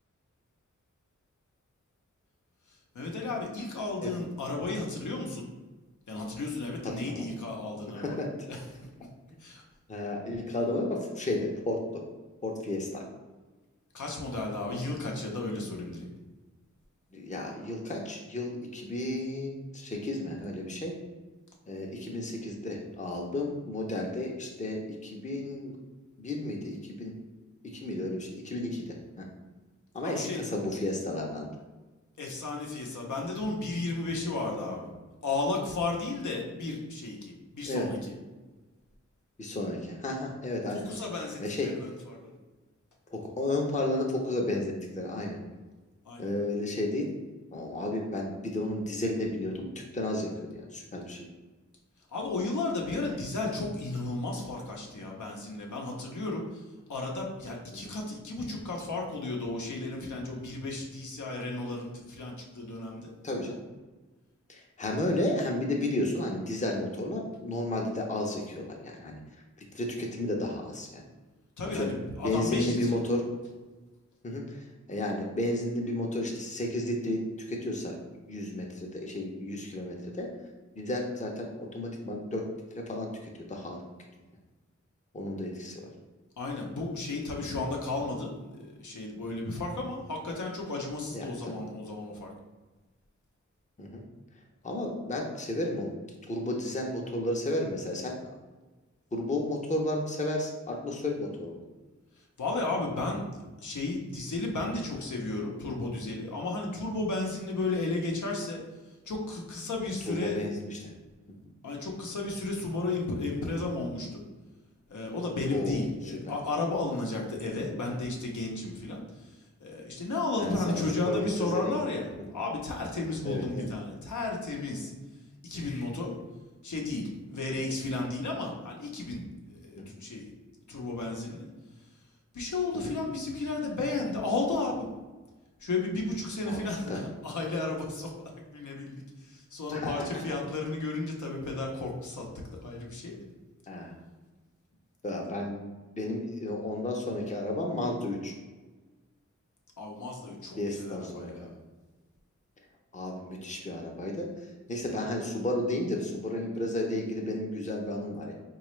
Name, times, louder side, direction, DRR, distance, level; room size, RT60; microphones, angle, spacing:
voice 1, 2.9-5.5 6.1-8.2 8.5-8.6 9.4-9.6 13.9-16.1 30.0-30.4 32.2-34.9 35.2-38.1 40.7-42.3 46.0-46.3 52.1-56.6 56.9-63.1 71.6-73.0 86.4-92.3 102.4-103.2 103.6-108.6 109.1-110.4 111.6-114.2 114.9-119.3 119.6-122.1 122.3-124.9 125.4-126.1 126.6-129.2 129.5-130.3 130.7-131.5 132.3-134.9 135.6-138.1 138.5-142.3 142.6-143.2 149.8-151.5, left 3 dB, 75° left, -1 dB, 0.7 m, -33 dB
voice 2, 7.0-7.4 7.9-8.3 9.9-12.0 12.4-13.0 17.1-20.9 21.7-25.8 26.2-27.1 27.6-29.2 29.9-31.5 37.7-37.9 39.4-40.9 41.4-41.7 43.1-45.4 46.2-47.1 47.5-51.2 63.2-63.6 64.5-69.2 69.7-71.0 71.7-71.9 72.2-73.2 74.2-77.2 77.5-77.9 78.3-80.3 80.8-82.4 82.7-83.8 85.1-85.9 91.1-91.5 93.8-94.0 94.6-95.9 96.2-98.2 99.1-101.6 110.1-110.9 115.5-116.4 120.4-121.8 123.2-123.7 125.5-125.8 129.8-129.9 132.7-132.9 136.4-137.0 139.7-139.9 143.7-143.9 145.0-145.6 145.9-148.3 150.6-151.5 152.9-158.3, left 1 dB, 25° left, 0 dB, 0.6 m, -33 dB
4.0 x 2.3 x 3.0 m, 1.2 s
wide cardioid pair, 85°, 30 cm